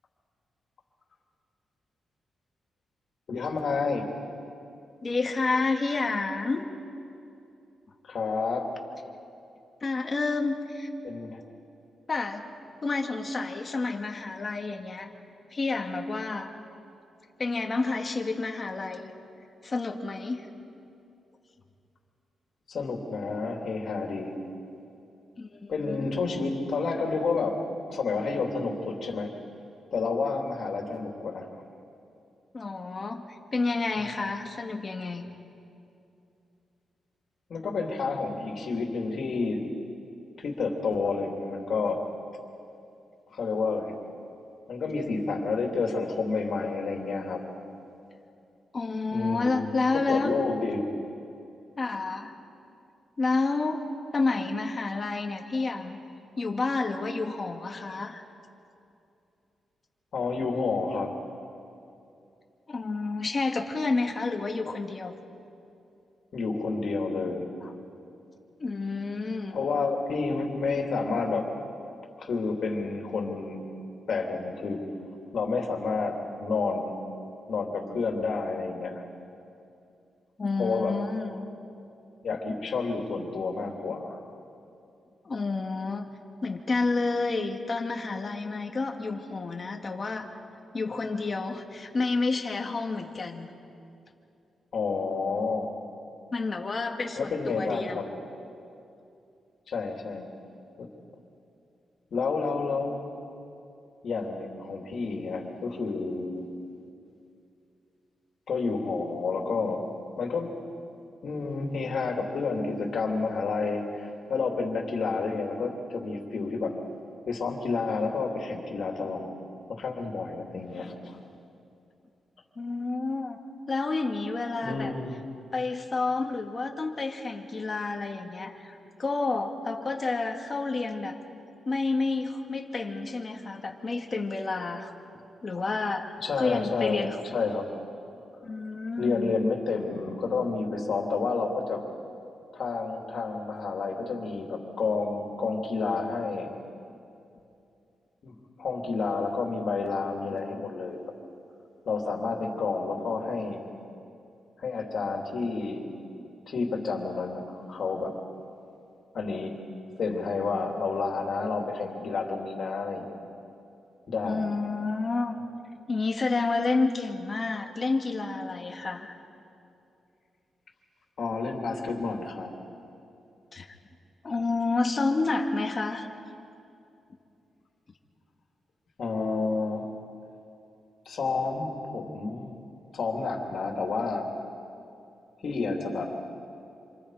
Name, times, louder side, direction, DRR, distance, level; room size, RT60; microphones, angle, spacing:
voice 1, 3.3-4.1 8.0-8.7 11.0-11.4 22.7-24.4 25.7-27.6 27.9-29.3 29.9-31.5 37.5-39.6 40.4-42.1 43.3-43.9 44.7-47.4 49.1-50.9 60.1-61.1 66.3-67.5 69.5-71.5 72.2-73.6 74.1-74.9 75.3-77.0 77.5-79.0 80.6-80.9 82.2-84.2 94.7-95.7 97.2-98.1 99.7-100.3 100.8-100.9 102.1-103.1 104.0-106.5 108.5-110.6 111.2-116.8 117.3-119.3 119.7-121.2 124.6-125.2 136.2-137.1 137.3-137.7 139.0-141.8 142.5-146.6 148.2-151.0 151.8-153.7 154.6-155.9 156.5-157.4 157.7-158.1 159.1-159.6 160.0-163.2 164.1-164.5 171.2-172.5 179.0-179.8 181.0-182.5 182.9-184.3 185.4-186.1, left 4 dB, 60° left, 1 dB, 3.2 m, -30 dB
voice 2, 5.0-6.7 9.8-10.9 12.1-12.4 12.8-15.1 15.5-16.5 17.4-19.1 19.6-20.4 25.4-26.1 32.5-33.3 33.5-35.3 48.7-50.3 51.8-52.3 53.2-53.8 54.1-56.0 56.4-58.3 62.7-65.2 67.6-67.7 68.6-69.6 80.4-81.4 85.3-86.1 86.4-90.3 90.7-93.5 96.3-98.0 122.6-123.4 123.7-124.9 125.5-131.2 131.7-134.9 135.4-136.1 136.4-137.2 138.4-139.3 164.2-165.4 165.9-169.2 173.5-173.7 174.2-176.1, left 3 dB, 35° left, 3 dB, 2.2 m, -29 dB
27.5 x 26.5 x 5.1 m, 2.6 s
cardioid pair, 105°, 0 cm